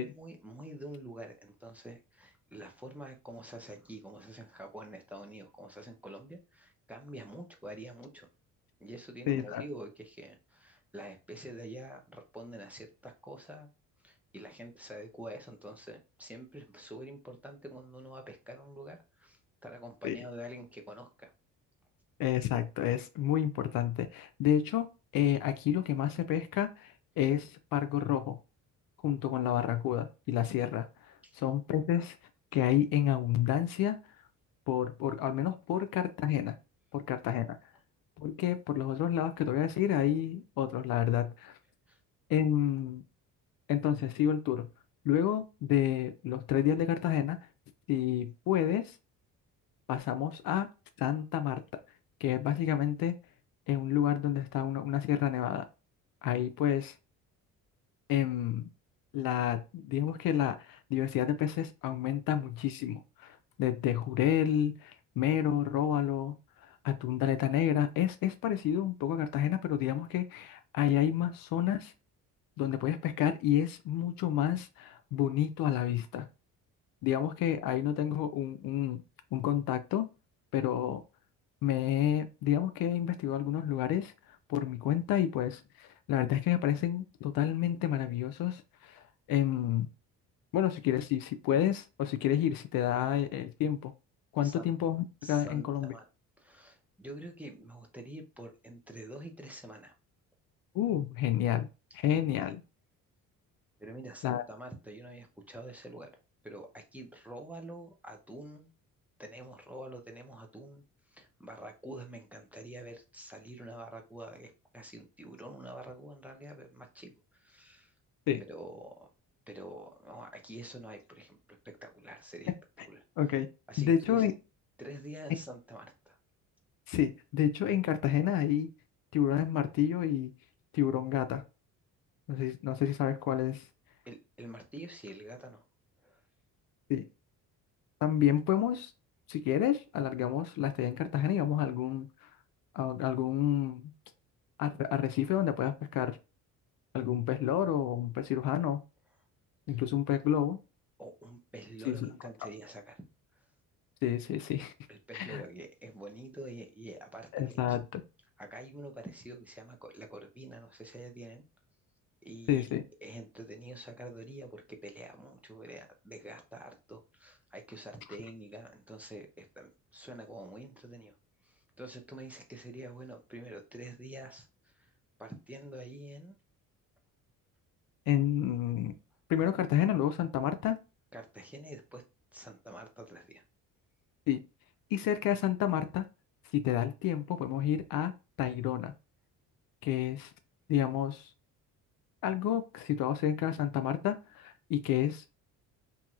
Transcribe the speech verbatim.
muy, muy de un lugar. Entonces, la forma de cómo se hace aquí, cómo se hace en Japón, en Estados Unidos, cómo se hace en Colombia, cambia mucho, varía mucho. Y eso tiene un Sí, la- motivo, que es que las especies de allá responden a ciertas cosas y la gente se adecua a eso. Entonces, siempre es súper importante cuando uno va a pescar a un lugar, estar sí. acompañado de alguien que conozca. Exacto, es muy importante. De hecho, eh, aquí lo que más se pesca es pargo rojo, junto con la barracuda y la sierra. Son peces que hay en abundancia por, por, al menos por Cartagena, por Cartagena. Porque por los otros lados que te voy a decir, hay otros, la verdad. En- entonces, sigo el tour. Luego de los tres días de Cartagena, si puedes pasamos a Santa Marta, que es básicamente en un lugar donde está una, una sierra nevada. Ahí pues em, la, digamos que la diversidad de peces aumenta muchísimo. Desde jurel, mero, róbalo, atún de aleta negra. Es, es parecido un poco a Cartagena, pero digamos que ahí hay más zonas donde puedes pescar y es mucho más bonito a la vista. Digamos que ahí no tengo un, un- un contacto, pero me he- digamos que he investigado algunos lugares por mi cuenta y pues la verdad es que me parecen totalmente maravillosos. Em, bueno, si quieres, si, si puedes o si quieres ir, si te da el, el tiempo. ¿Cuánto San- tiempo vas a estar acá en Santa Colombia? Marta. Yo creo que me gustaría ir por entre dos y tres semanas. Uh, genial, genial. Pero mira, La, Santa Marta, yo no había escuchado de ese lugar. Pero aquí róbalo, atún, tenemos róbalo, tenemos atún, barracudas, me encantaría ver salir una barracuda, que es casi un tiburón, una barracuda en realidad, pero es más chico. sí, Pero, pero no, aquí eso no hay, por ejemplo, espectacular, sería espectacular. ok. Así De que tú hecho, decís, en- tres días en en- Santa Marta. sí, de hecho en Cartagena hay tiburones martillo y tiburón gata. No sé, si- no sé si sabes cuál es. El, el martillo sí, el gata no. Sí. También podemos, si quieres, alargamos la estadía en Cartagena y vamos a algún, a, algún arre- arrecife donde puedas pescar algún pez loro o un pez cirujano, incluso un pez globo. O un pez Sí, loro me sí. encantaría sacar. Sí, sí, sí. El pez loro que es bonito y, y aparte que Exacto. acá hay uno parecido que se llama co- la corvina, no sé si allá tienen. Sí, Y sí. es entretenido sacar de orilla porque pelea mucho, pelea, desgasta harto, hay que usar técnica, entonces está- suena como muy entretenido. Entonces tú me dices que sería bueno, primero, tres días partiendo ahí en En, primero Cartagena, luego Santa Marta. Cartagena y después Santa Marta tres días. Sí. Y cerca de Santa Marta, si te da el tiempo, podemos ir a Tayrona, que es, digamos, algo situado cerca de Santa Marta y que es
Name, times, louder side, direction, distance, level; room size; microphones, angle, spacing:
voice 1, 0.0-8.3 8.8-13.7 14.0-21.3 31.2-31.4 41.9-42.0 94.4-94.7 95.2-96.0 96.4-99.9 103.8-106.1 106.4-108.7 109.2-117.9 118.5-119.1 119.5-121.4 121.6-122.5 122.8-123.3 123.7-124.3 124.8-126.2 134.0-135.6 136.0-136.2 149.7-149.8 151.0-153.0 153.4-153.5 154.6-157.8 158.4-161.4 162.2-162.6 163.0-171.1 171.4-174.9 175.2-176.4 181.1-182.0 182.3-183.4, right 1 dB, 5° right, 0.7 m, -47 dB
voice 2, 9.3-9.6 20.0-20.2 22.2-28.4 29.0-32.2 32.5-34.0 34.7-36.5 36.9-37.6 38.2-41.6 42.3-43.0 43.7-44.7 45.0-47.4 47.9-49.0 49.9-50.7 51.0-51.6 52.2-53.1 53.7-55.6 56.2-56.9 58.1-58.7 59.1-66.4 66.6-71.9 72.6-76.3 77.0-79.0 79.3-80.1 80.5-81.0 81.6-84.1 84.5-89.9 90.5-93.9 94.3-95.9 100.7-101.7 101.9-102.6 104.2-104.4 118.3-118.4 123.2-123.5 123.8-124.3 126.9-128.7 129.1-130.3 130.7-131.4 132.3-133.7 136.9-137.0 138.0-138.9 139.3-142.3 142.7-143.9 144.6-146.2 146.9-148.8 149.7-150.6 151.9-152.1 154.0-154.7 155.1-155.4 157.3-158.0 162.5-162.8 178.1-178.9 179.3-180.8 184.3-184.4 184.9-186.1 186.5-188.1 188.4-188.9 189.8-190.3 190.7-191.3 192.2-195.2, left 11 dB, 65° left, 0.5 m, -30 dB
2.8 x 2.7 x 2.4 m
supercardioid pair, 70°, 38 cm